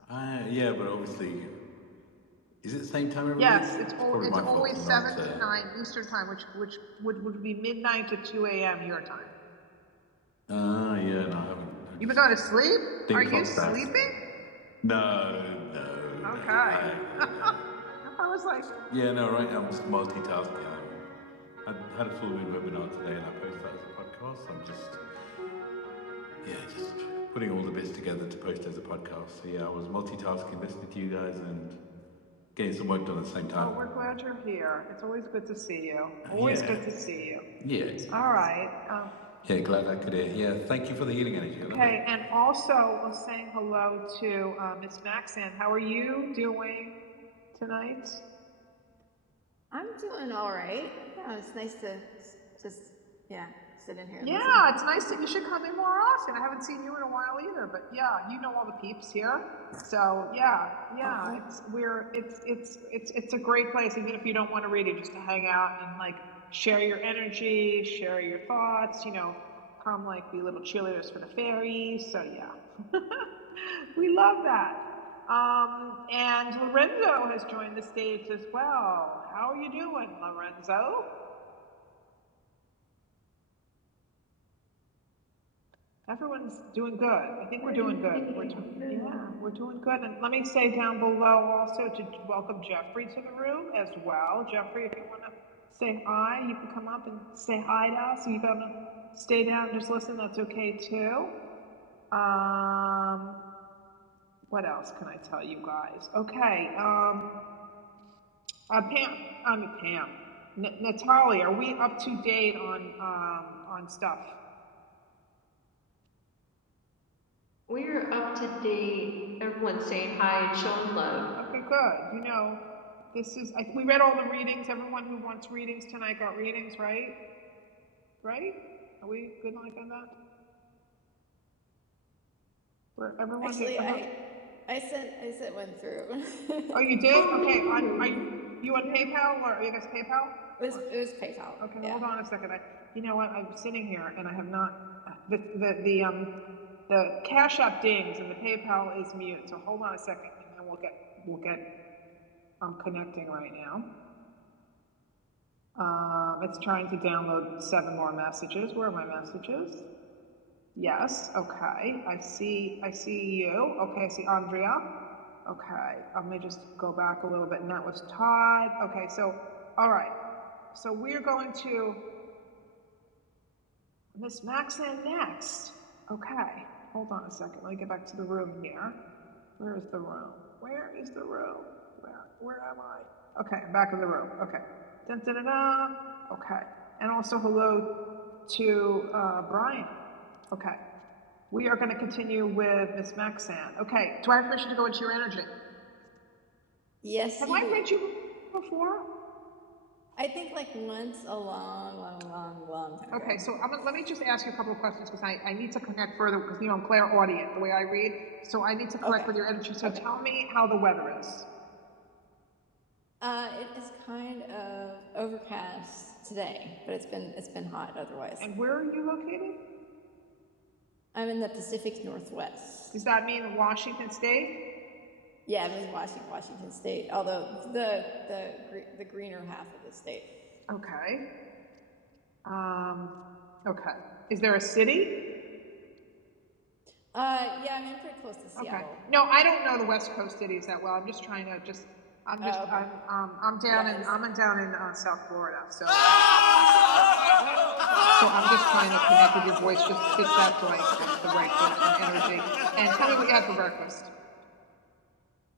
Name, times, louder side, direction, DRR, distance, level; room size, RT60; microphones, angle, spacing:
voice 1, 0.1-1.5 2.6-3.6 4.1-5.4 10.5-12.1 13.1-13.9 14.8-17.5 18.9-21.0 21.7-24.9 25.1-25.4 26.4-31.7 32.6-33.7 36.2-36.8 37.6-38.1 39.4-41.9, left 3 dB, 70° left, 8 dB, 0.8 m, -32 dB
voice 2, 3.4-6.7 7.0-9.3 12.0-12.8 13.1-14.2 16.2-16.8 17.2-17.5 18.2-18.6 33.6-36.8 37.1-37.4 38.1-39.1 41.7-46.9 47.6-48.2 54.2-59.4 59.9-66.1 66.5-69.3 69.8-72.6 72.9-73.3 73.5-74.7 75.3-81.0 86.1-88.6 88.9-95.3 95.8-97.2 97.5-98.7 99.2-101.3 102.1-103.4 104.5-107.4 108.7-109.2 109.4-110.1 110.6-114.3 121.4-122.6 123.1-127.1 128.2-128.5 129.0-130.1 133.0-134.0 136.7-138.2 138.6-140.3 141.7-142.6 142.9-144.7 145.1-146.3 146.9-150.2 150.5-150.9 151.2-151.6 152.6-153.8 155.8-159.7 160.8-164.8 165.4-169.3 169.8-170.1 170.8-172.0 174.1-175.7 176.1-176.6 176.9-178.9 179.6-180.3 180.6-181.7 182.0-183.1 183.3-184.7 185.1-185.9 186.4-186.6 187.0-187.8 188.5-190.0 190.6-190.8 191.5-195.5 197.4-198.1 198.5-199.0 203.1-208.1 208.5-211.4 218.4-219.5 222.9-224.5 230.7-231.2 232.4-233.1 233.6-234.0 234.3-235.1 238.6-241.8 242.3-247.1 248.1-252.4 252.8-254.0, right 6 dB, 85° right, 12 dB, 0.6 m, -29 dB
sound 1, 15.8-27.6, right 1 dB, 55° right, 2.7 m, -40 dB
voice 3, 49.7-52.3 52.6-52.8 53.3-53.5 53.8-54.6 55.0-55.1 59.7-59.9 61.0-61.4 133.4-134.1 134.7-136.8 138.1-138.2 140.6-142.1 197.0-197.8 200.2-203.5 209.0-209.3 209.8-210.0 213.2-218.4 221.1-222.9 225.5-230.2 237.1-239.0 242.4-242.8 243.7-244.0 247.4-248.3 252.2-252.5, right 1 dB, 10° right, 6 dB, 0.6 m, -37 dB
voice 4, 87.6-89.1 117.7-119.1 119.4-121.2 137.1-138.0 138.8-139.0, left 2 dB, 40° left, 2 dB, 1.4 m, -30 dB
sound 2, 245.9-253.7, left 8 dB, 90° left, 0.4 m, -22 dB
12.0 x 9.0 x 8.3 m, 2.5 s
head